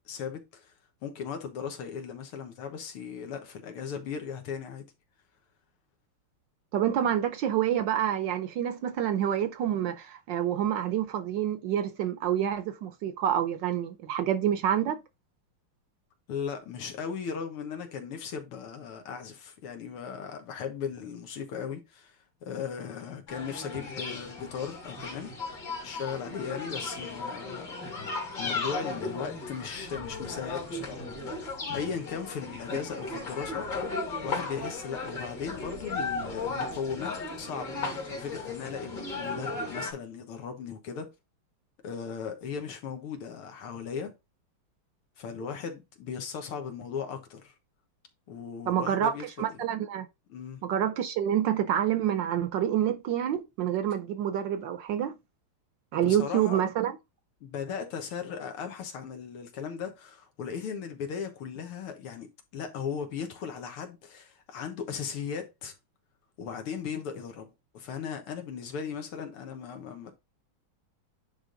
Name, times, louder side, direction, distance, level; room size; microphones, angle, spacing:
voice 1, 0.1-0.7 1.0-4.9 16.3-25.3 25.8-27.8 28.4-31.1 31.7-33.7 34.2-41.1 41.8-44.1 45.2-47.5 48.3-49.6 50.3-50.6 55.9-56.6 57.4-62.3 62.5-65.7 66.4-67.5 67.7-70.1, left 7 dB, 80° left, 2.2 m, -37 dB
voice 2, 6.7-15.0 48.7-50.1 50.6-55.1 55.9-56.9, right 10 dB, 65° right, 1.3 m, -27 dB
sound 1, 23.3-39.9, left 3 dB, 55° left, 2.9 m, -36 dB
9.9 x 3.4 x 3.9 m
omnidirectional pair, 2.4 m